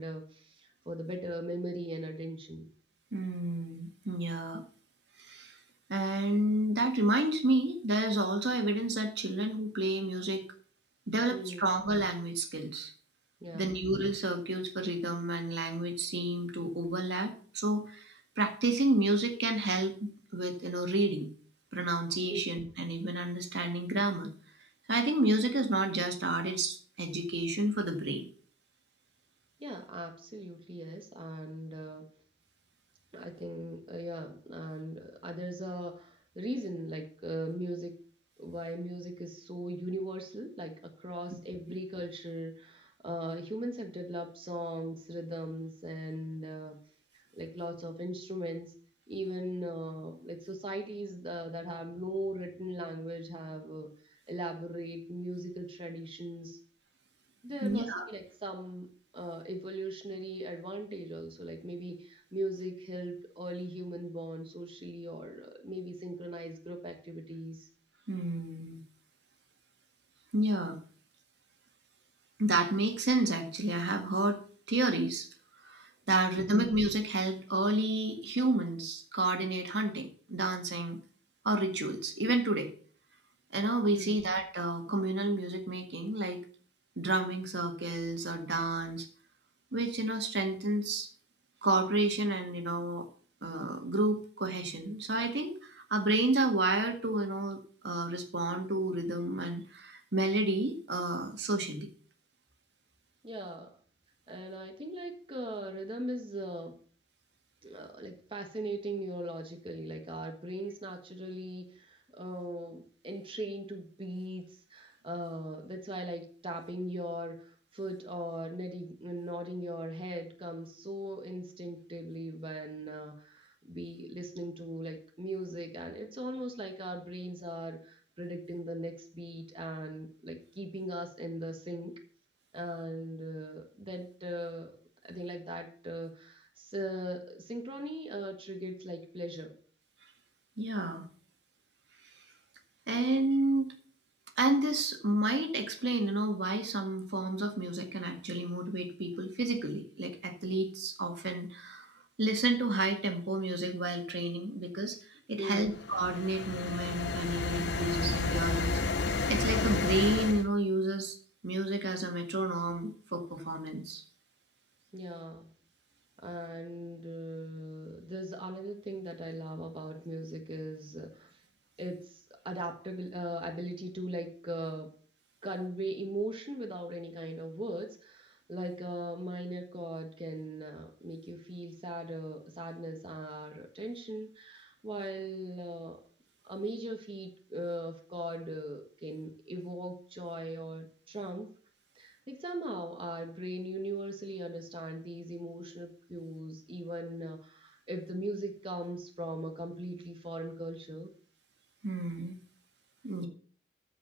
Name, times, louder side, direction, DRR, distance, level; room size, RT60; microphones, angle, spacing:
voice 1, 0.0-2.7 11.3-11.7 13.4-13.8 22.3-22.4 29.6-32.1 33.1-37.9 38.4-46.8 47.1-48.7 49.1-56.6 57.4-58.9 59.1-67.7 76.1-76.6 83.9-84.2 103.2-103.8 104.3-106.8 107.6-131.9 132.5-134.8 135.0-139.5 155.4-155.8 164.9-165.5 166.2-171.4 171.8-174.9 175.4-186.0 186.4-191.5 191.9-201.1, right 1 dB, 30° right, 4 dB, 1.4 m, -39 dB
voice 2, 3.1-4.6 5.2-5.5 5.9-10.4 11.1-12.9 13.5-21.3 21.7-24.3 24.9-28.3 57.6-58.1 68.1-68.8 70.3-70.8 72.4-74.4 74.7-75.3 75.6-81.0 81.4-82.7 83.5-86.4 87.0-89.1 89.7-91.1 91.6-93.1 93.4-101.9 140.6-141.1 142.9-143.7 144.4-151.9 152.2-158.8 159.3-161.2 161.4-164.0 201.8-202.4 203.0-203.3, right 2 dB, 70° right, 5 dB, 1.9 m, -31 dB
sound 1, 155.8-160.5, left 3 dB, 70° left, 0.9 m, -31 dB
14.0 x 5.0 x 6.7 m, 0.44 s
head